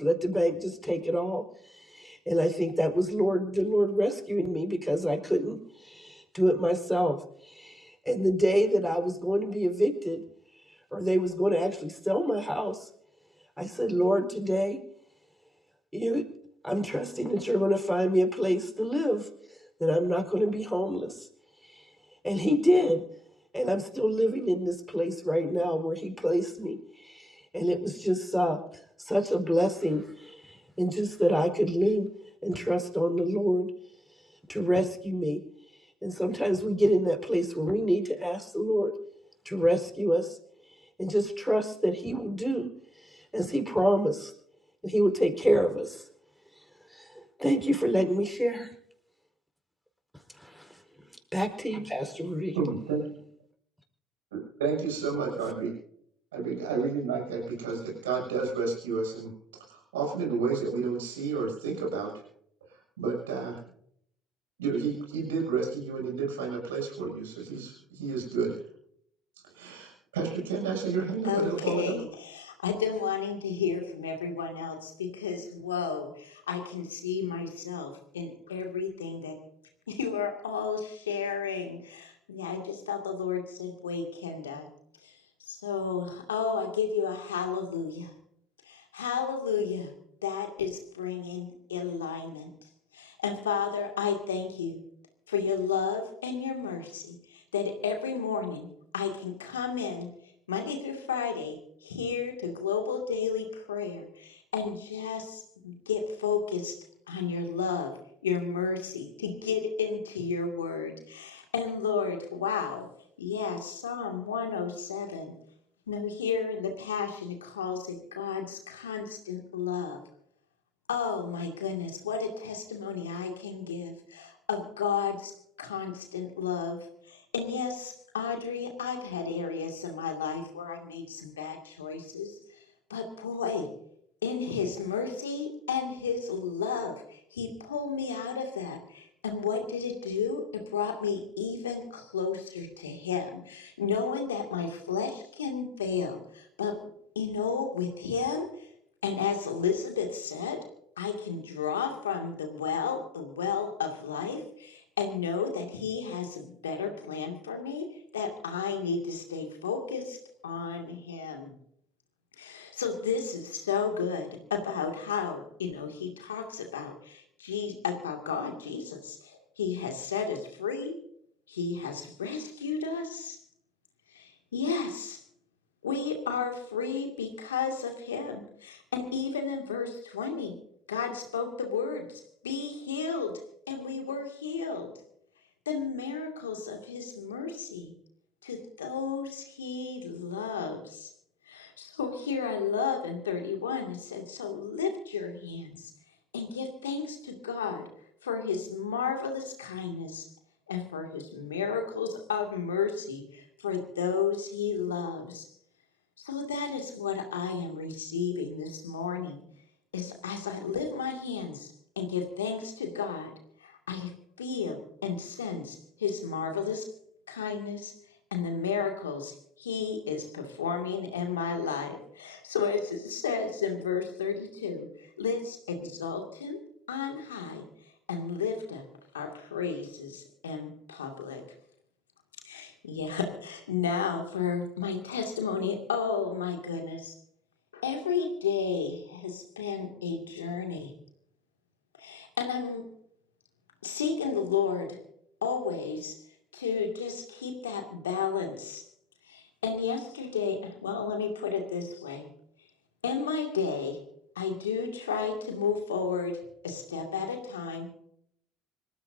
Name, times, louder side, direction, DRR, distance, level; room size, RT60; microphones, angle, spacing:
voice 1, 0.0-1.4 1.8-7.2 7.4-10.2 10.9-12.9 13.6-14.8 15.9-16.2 16.6-19.3 19.8-21.3 22.2-23.0 23.5-28.6 29.0-32.1 32.4-33.7 34.5-35.4 36.0-38.9 39.4-40.4 41.0-42.7 43.3-44.3 44.8-46.0 46.9-47.1 47.4-48.7 50.4-50.7 51.3-52.5, equal, ahead, 3 dB, 4.6 m, -27 dB
voice 2, 52.5-53.0 54.3-55.7 56.3-59.3 59.7-62.1 63.0-63.6 64.6-68.6 69.5-72.0, right 5 dB, 85° right, -1 dB, 6.7 m, -31 dB
voice 3, 71.2-79.4 79.9-84.7 85.0-85.2 85.5-88.1 88.6-89.9 90.2-92.5 92.9-94.8 95.3-98.7 98.9-100.1 100.5-106.8 107.1-108.0 108.2-112.9 113.2-115.3 115.9-120.0 120.9-125.3 125.6-132.4 132.9-133.7 134.2-146.8 147.2-148.7 149.0-150.7 151.0-160.2 160.4-161.5 162.4-171.0 171.5-173.4 174.1-175.2 175.8-180.6 180.9-183.4 183.7-184.9 185.7-187.9 188.4-191.1 191.5-195.9 196.3-197.9 198.2-200.3 200.7-205.5 206.2-209.4 209.9-213.3 213.6-214.1 214.4-216.9 217.3-217.9 218.3-226.6 226.9-227.7 228.1-228.8 229.1-231.4 232.4-237.1 237.7-240.9 242.0-242.9 243.8-245.0 245.4-246.1 246.5-248.8 249.3-252.3 253.0-254.0 254.4-257.9, left 6 dB, 90° left, 4 dB, 2.3 m, -32 dB
26.5 x 15.0 x 2.7 m, 0.67 s
hypercardioid pair, 60°, 0 cm